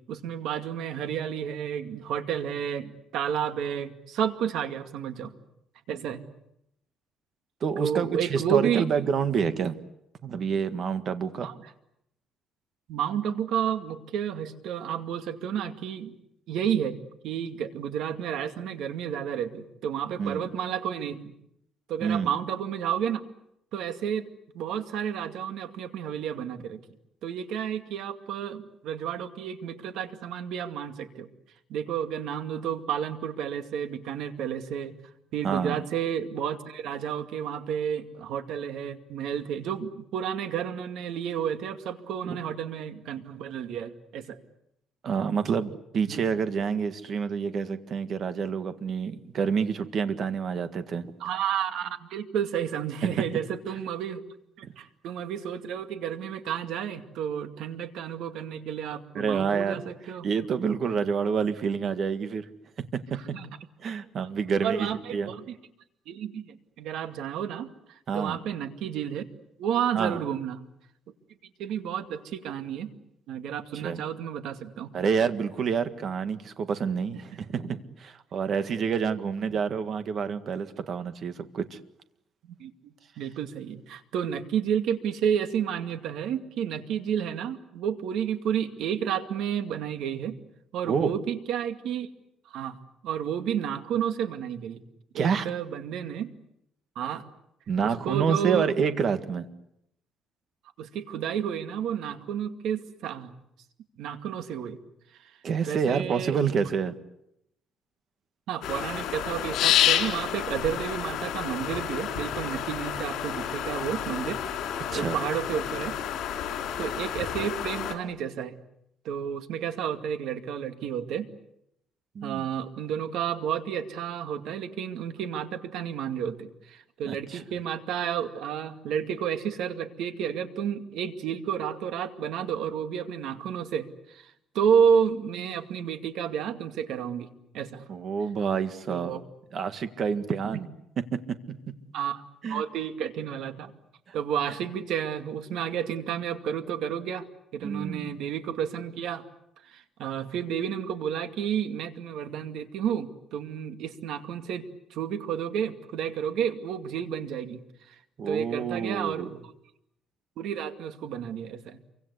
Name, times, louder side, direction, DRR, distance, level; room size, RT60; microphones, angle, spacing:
voice 1, 0.0-5.3 5.9-6.2 7.8-8.8 11.4-11.7 12.9-16.2 16.5-17.0 17.2-21.3 21.9-23.2 23.7-26.8 27.2-31.3 31.7-35.0 35.3-44.4 46.1-46.2 51.2-54.2 54.6-60.3 63.3-63.5 64.6-65.6 66.1-67.7 68.1-69.3 69.6-70.6 71.6-72.9 73.3-74.9 82.6-90.4 90.7-92.1 92.5-92.8 93.0-94.8 95.1-96.3 97.0-97.2 97.8-98.7 100.8-103.3 104.0-104.8 105.2-105.3 105.7-106.4 108.5-114.4 114.9-116.0 116.8-118.6 119.0-121.3 122.2-137.3 137.5-137.8 138.9-139.2 140.5-140.6 141.9-142.2 142.5-143.7 144.1-147.2 147.5-149.2 149.6-154.6 154.9-157.6 157.9-158.0 158.3-159.5 160.4-161.8, right 8 dB, 75° right, 7 dB, 2.3 m, -31 dB
voice 2, 7.6-9.8 10.2-11.5 20.2-20.5 22.0-22.3 35.4-35.8 42.2-42.4 45.0-51.1 53.0-53.4 54.6-54.7 59.1-59.8 60.2-62.5 62.9-63.0 63.8-65.3 68.1-68.4 69.9-70.2 73.7-74.0 74.9-81.8 90.9-91.2 95.1-95.5 97.7-99.5 105.4-106.9 114.9-115.2 122.1-122.5 127.0-127.4 137.9-139.2 139.5-140.7 141.1-141.4 142.4-142.6 144.1-144.2 147.6-148.1 158.2-159.3, right 6 dB, 45° right, 9 dB, 1.8 m, -28 dB
sound 1, 108.6-118.0, left 10 dB, 75° left, 4.1 m, -29 dB
28.0 x 24.5 x 8.2 m, 0.80 s
cardioid pair, 160°, 0 cm